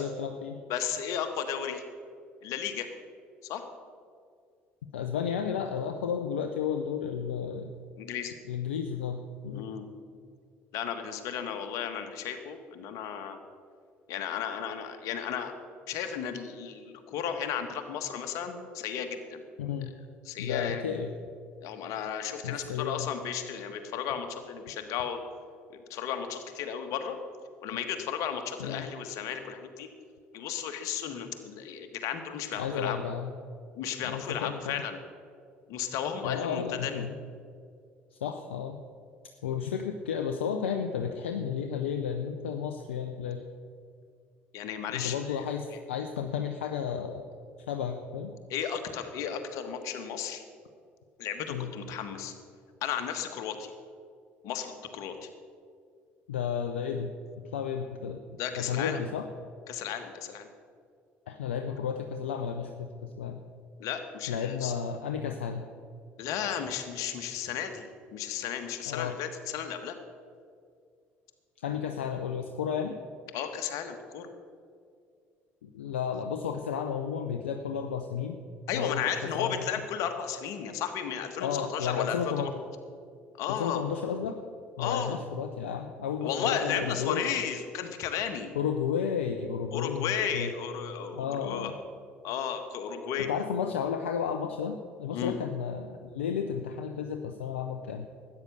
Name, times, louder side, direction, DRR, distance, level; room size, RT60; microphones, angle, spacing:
voice 1, 0.0-0.6 4.9-7.7 8.5-9.7 19.6-19.9 20.4-21.1 22.4-23.1 28.6-28.9 32.6-33.3 34.0-34.7 36.2-37.1 38.1-38.8 39.4-43.4 44.9-47.2 47.7-48.3 51.5-51.7 56.3-57.1 57.4-58.2 58.6-59.3 61.3-63.4 64.3-65.6 68.9-69.2 71.6-73.0 75.6-78.4 78.7-79.5 81.4-82.5 83.5-84.4 84.8-87.2 88.5-90.5 91.1-91.7 93.2-98.1, left 7 dB, 80° left, 6 dB, 0.6 m, -32 dB
voice 2, 0.7-1.8 2.4-2.9 3.5-3.6 8.0-8.3 9.5-9.9 10.7-13.4 14.1-15.5 15.9-19.4 20.2-20.8 21.6-25.2 25.7-27.2 27.6-29.9 30.3-33.0 33.8-35.0 35.7-37.1 44.5-45.4 48.5-50.4 51.2-52.3 52.8-53.7 54.4-55.3 58.4-59.0 59.7-60.5 63.8-64.7 66.2-70.0 73.3-74.3 78.7-82.5 83.4-83.8 84.8-85.2 86.2-88.5 89.7-91.7 92.2-93.3 95.1-95.4, left 8 dB, 60° left, 7 dB, 1.4 m, -34 dB
13.0 x 9.6 x 6.7 m, 2.2 s
hypercardioid pair, 55°, 6 cm